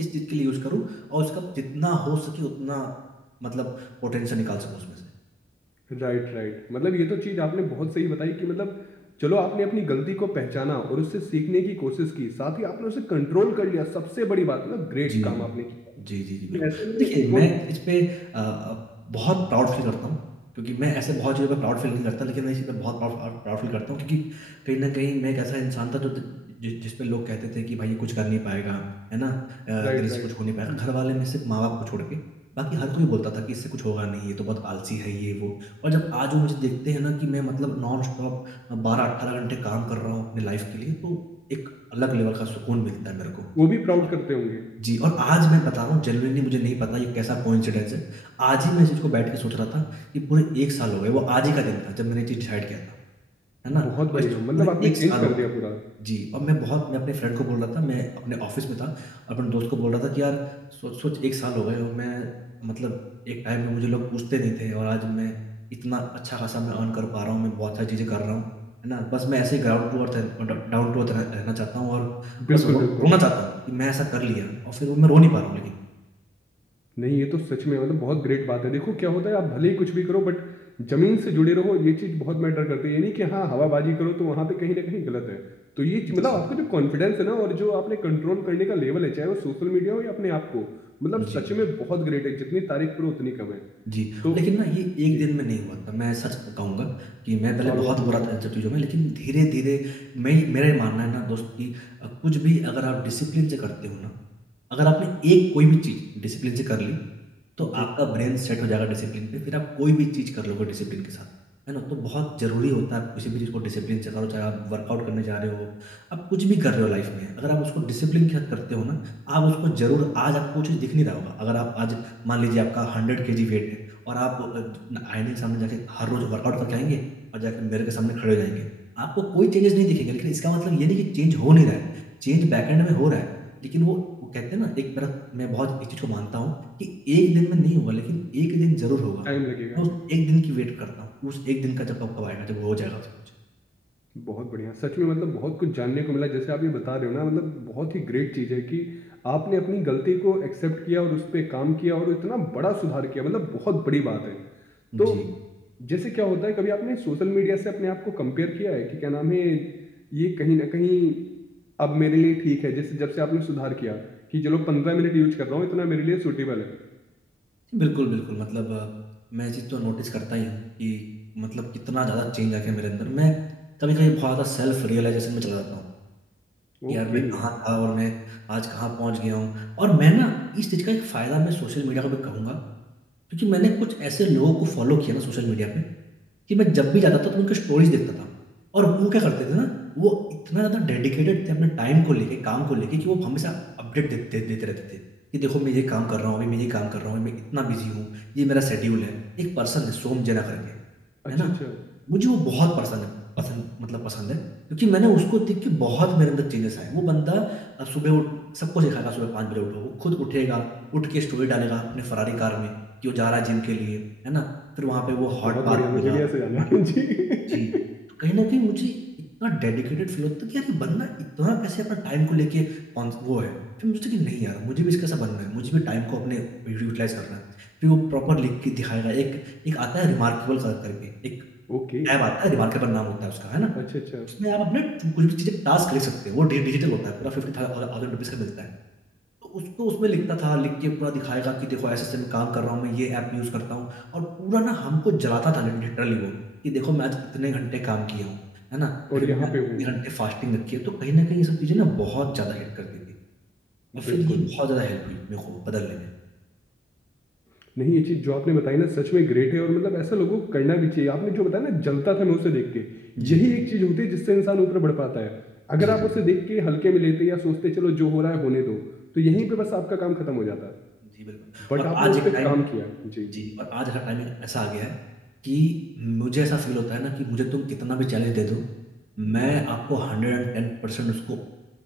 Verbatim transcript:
इस चीज़ के लिए यूज़ करूँ और उसका जितना हो सके उतना मतलब पोटेंशियल निकाल सकूँ उसमें से। राइट राइट मतलब ये तो चीज़ आपने बहुत सही बताई कि मतलब चलो आपने अपनी गलती को पहचाना और उससे सीखने की कोशिश की, साथ ही आपने उसे कंट्रोल कर लिया, सबसे बड़ी बात मतलब ग्रेट काम आपने किया। जी, जी, जी, बिल्कुल। ऐसे में देखिए मैं बहुत इस पे अ अ, बहुत प्राउड फ़ील करता हूँ, क्योंकि मैं ऐसे बहुत चीज़ों पे प्राउड फ़ील नहीं करता, लेकिन मैं इसी पे बहुत प्राउड अ, प्राउड फ़ील करता हूँ, क्योंकि कहीं न कहीं मैं एक ऐसा इंसान था जो द जि जिस पे लोग कहते थे कि भाई ये कुछ कर नहीं पाएगा, है ना? अ, तेरे राइट से कुछ राइट हो नहीं पाएगा। घर वाले में सिर्फ़ माँ-बाप को छोड़ के, बाकी हर कोई बोलता था कि इससे कुछ होगा नहीं, ये तो बहुत आलसी है, ये वो। और जब आज वो मुझे देखते हैं ना कि मैं मतलब नॉन स्टॉप अ, बारह अठारह घंटे काम कर रहा हूँ अपनी लाइफ़ के लिए, तो एक अलग लेवल का सुकून मिलता है मेरे को। वो भी प्राउड और करते होंगे। जी, और आज मैं बता रहा हूँ जेनुइनली मुझे नहीं पता ये कैसा कोइंसिडेंस है। आज ही मैं इस चीज़ को बैठ के सोच रहा था कि पूरे एक साल हो गए, वो आज ही का दिन था जब मैंने ये चीज़ डिसाइड किया था। है ना? बहुत और इस बढ़िया मतलब पूरे आपने एक चेंज साल कर हो दिया गए। पूरा। जी, और मैं बहुत मैं अपने फ्रेंड को बोल रहा था, मैं अपने ऑफ़िस में था, अपने दोस्त को बोल रहा था कि यार सोच सोच एक साल हो गए और मैं मतलब एक टाइम में मुझे लोग पूछते नहीं थे और आज मैं इतना अच्छा खासा मैं अर्न कर पा रहा हूँ, मैं बहुत सारी चीज़ें कर रहा हूँ। है ना? बस मैं ऐसे ही ग्राउंड टू अर्थ ड डाउन टू अर्थ रह रहना चाहता हूँ और बस बिल्कुल रो बिल्कुल। रोना चाहता हूँ कि मैं ऐसा कर लिया और फिर वो मैं रो नहीं पा रहा हूँ लेकिन। नहीं, ये तो सच में मतलब बहुत ग्रेट बात है। देखो क्या होता है, आप भले ही कुछ भी करो बट ज़मीन से जुड़े रहो, ये चीज़ बहुत मैटर करती है। ये नहीं कि हाँ, हवाबाजी करो तो वहाँ पे कहीं न कहीं गलत है। तो ये चीज़ मतलब जी, आपका जो कॉन्फिडेंस है ना और जो आपने कंट्रोल करने का लेवल है, चाहे वो सोशल मीडिया हो या अपने आप को, मतलब जी। सच में बहुत ग्रेट है। जितनी तारीफ़ करो उतनी कम है। जी, तो लेकिन ना ये एक दिन में नहीं हुआ था, मैं सच कहूँगा कि मैं पहले बहुत ऑब्वियसली बुरा था इन सब चीज़ों में, लेकिन धीरे-धीरे मैं मेरा ये मानना है ना दोस्त कि अ, कुछ भी अगर आप डिसिप्लिन से करते हो ना, अगर आपने एक कोई भी चीज़ डिसिप्लिन से कर ली, तो जी, आपका ब्रेन सेट हो जाएगा डिसिप्लिन पे, फिर आप कोई भी चीज़ कर लोगे डिसिप्लिन के साथ, है ना? तो बहुत ज़रूरी होता है आप किसी भी चीज़ को डिसिप्लिन से करो, चाहे आप वर्कआउट करने जा रहे हो, आप कुछ भी कर रहे हो लाइफ़ में, अगर आप उसको डिसिप्लिन के साथ करते हो ना, आप उसको ज़रूर आज आपको वो चीज़ दिख नहीं रहा होगा। अगर आप आज मान लीजिए आपका हंड्रेड केजी वेट है और आप अ, आईने के सामने जाके हर रोज़ वर्कआउट करके आएँगे और जाके मिरर के सामने खड़े हो जाएँगे, आपको कोई चेंजेस नहीं दिखेंगे, लेकिन इसका मतलब ये नहीं कि चेंज हो नहीं रहा है, चेंज बैकएंड में हो रहा है। लेकिन वो वो कहते हैं ना, एक मेरा मैं बहुत इस चीज़ को मानता हूँ कि एक दिन में नहीं होगा, लेकिन एक दिन ज़रूर होगा। टाइम लगेगा। मैं उस एक दिन की वेट करता हूँ, उस एक दिन का जब कब कब आएगा, जब हो जाएगा सब कुछ। बहुत बढ़िया। सच में मतलब बहुत कुछ जानने को मिला जैसे आप ये बता रहे हो ना, मतलब बहुत ही ग्रेट चीज़ है कि आपने अपनी गलती को एक्सेप्ट किया और उस पे काम किया और इतना बड़ा सुधार किया, मतलब बहुत बड़ी बात है। तो जी। जैसे क्या होता है, कभी आपने सोशल मीडिया से अपने आप को कंपेयर किया है कि क्या नाम है, ये कहीं न कहीं अब मेरे लिए ठीक है, जैसे जब से आपने सुधार किया कि चलो पंद्रह मिनट यूज़ कर रहा हूँ, इतना मेरे लिए सूटेबल है? बिल्कुल, बिल्कुल। मतलब अ, मैं ये चीज़ तो नोटिस करता ही हूँ कि मतलब कितना ज़्यादा चेंज आ गया मेरे अंदर। मैं कभी-कभी बहुत ज़्यादा सेल्फ रियलाइज़ेशन में चला जाता हूँ। यार ओके। मैं कहाँ था और मैं आज कहाँ पहुँच गया हूँ। और मैं ना इस चीज़ का एक फ़ायदा मैं सोशल मीडिया को भी कहूँगा, क्योंकि मैंने कुछ ऐसे लोगों को फ़ॉलो किया ना सोशल मीडिया पे कि मैं जब भी जाता था तो उनकी स्टोरीज़ देखता था। और वो क्या करते थे ना, वो इतना ज़्यादा डेडिकेटेड थे अपने टाइम को लेके, काम को लेके, कि वो हमेशा अपडेट देते देते रहते थे कि देखो मैं ये काम कर रहा हूँ, अभी मैं ये काम कर रहा हूँ, मैं इतना बिज़ी हूँ, ये मेरा शेड्यूल है। एक पर्सन है सोम जेना करके, है अच्छा, ना? अच्छा। मुझे वो बहुत पसंद है, पसंद मतलब पसंद है, क्योंकि मैंने उसको देख के बहुत मेरे अंदर चेंजेस आए। वो बंदा अ, सुबह उठ सबको सिखाएगा सुबह पाँच बजे उठो, वो खुद उठेगा, उठ के स्टोरी डालेगा अपने फ़ेरारी कार में कि वो जा रहा है जिम के लिए, है ना? फिर वहाँ पे वो हॉट बहुत बढ़िया, बाथ मुझे भी लेगा। ऐसे जाना है। जी। जी, तो कहीं न कहीं मुझे इतना डेडिकेटेड फ़ील होता है कि यार ये बंदा इतना कैसे अपना टाइम को लेके कॉन्स वो है। फिर मुझे कि नहीं यार, मुझे भी इसके जैसा बनना है, मुझे भी टाइम को अपने यूटिलाइज़ करना है। फिर वो प्रॉपर लिख के दिखाएगा। एक एक आता है रिमार्केबल कर करके, एक ओके। टैब आता है, रिमार्केबल नाम होता है उसका, है ना? अच्छा, अच्छा। उसमें आप अपने कुछ भी चीज़ें टास्क लिख सकते हो, वो डि डिजिटल होता है, पूरा फिफ्टी थाउज़ेंड रुपीज़ का मिलता है। तो उसको उसमें लिखता था, लिख के पूरा दिखाएगा कि देखो ऐसे-ऐसे मैं काम कर रहा हूँ, मैं ये ऐप यूज़ करता हूँ, और पूरा ना हमको जलाता था लिटरली वो, कि देखो मैं आज इतने घंटे काम किया हूँ, है ना? और फिर यहाँ मैंने पे हूँ। इतने घंटे फास्टिंग रखी है, तो कहीं न कहीं ये सब चीज़ें ना बहुत ज़्यादा हिट करती थी। और फिर ये बिल्कुल। बहुत ज़्यादा हेल्प हुई मेरे को बदलने में। नहीं, ये चीज़ जो आपने बताई ना सच में ग्रेट है और मतलब ऐसा लोगों को करना भी चाहिए। आपने जो बताया ना जलता था मैं उसे देख के, जी, यही एक चीज़ होती है जिससे इंसान ऊपर बढ़ पाता है। अगर जी, आप जी। उसे देख के हल्के में लेते या सोचते चलो जो हो रहा है होने दो, तो यहीं पे बस आपका काम खत्म हो जाता। जी, बिल्कुल। बट और आपने आज उस एक पे टाइम काम किया। जी। जी, और आज का टाइम ऐसा आ गया है कि मुझे ऐसा फ़ील होता है ना कि मुझे तुम कितना भी चैलेंज दे दो, मैं आपको हंड्रेड एंड टेन परसेंट उसको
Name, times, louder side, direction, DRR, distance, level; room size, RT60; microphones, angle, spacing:
voice 1, 0.0-2.9 3.4-5.0 15.0-15.4 16.0-17.5 17.9-18.8 19.1-20.1 20.6-28.8 29.1-29.4 29.7-32.0 32.5-41.2 41.9-43.4 44.8-52.8 53.6-53.8 54.1-54.2 54.5-55.3 56.0-60.4 60.8-62.3 62.6-62.9 63.3-65.3 65.8-68.4 68.8-75.8 91.2-91.4 93.9-104.1 104.7-107.0 107.6-111.2 111.7-116.0 116.3-118.9 119.3-123.8 124.1-127.0 127.3-128.6 129.0-131.8 132.2-133.2 133.6-134.0 134.3-135.1 135.3-136.5 137.1-139.3 139.7-143.1 154.9-155.2 167.7-168.9 169.3-171.0 171.3-173.3 173.8-175.8 176.9-182.6 183.3-185.8 186.5-188.3 188.7-189.7 189.9-190.1 190.5-194.7 195.3-200.7 201.3-201.5 202.1-203.1 203.4-204.4 204.8-208.2 208.5-210.6 210.9-212.7 213.0-214.4 214.8-216.2 216.5-216.6 217.5-217.7 218.2-219.0 219.4-221.1 221.4-223.5 223.8-227.4 227.8-231.1 232.0-233.7 234.4-238.7 239.4-246.3 246.6-248.4 248.7-249.5 249.8-252.9 253.9-256.1 263.2-263.4 265.8-266.1 271.2-272.5 273.2-274.9 275.4-278.6 279.2-281.4, right 1 dB, 40° right, 2 dB, 0.8 m, -24 dB
voice 2, 5.9-8.8 9.2-15.6 16.5-17.5 29.8-30.3 43.5-44.7 53.7-55.8 72.4-73.1 77.0-80.5 80.8-85.4 85.8-90.6 91.0-93.6 94.2-94.4 95.1-95.2 97.6-98.3 107.6-107.9 139.3-139.8 144.2-148.9 149.2-154.4 155.0-155.2 155.8-159.6 160.1-161.2 161.8-164.0 164.3-166.7 176.8-177.4 201.2-201.7 215.4-217.9 231.7-232.1 233.8-234.3 249.1-249.8 253.9-254.4 257.8-262.9 263.2-265.4 265.7-268.8 269.1-270.7 271.7-273.3, left 1 dB, 10° left, 2 dB, 0.5 m, -24 dB
11.5 x 4.5 x 3.3 m, 1.0 s
head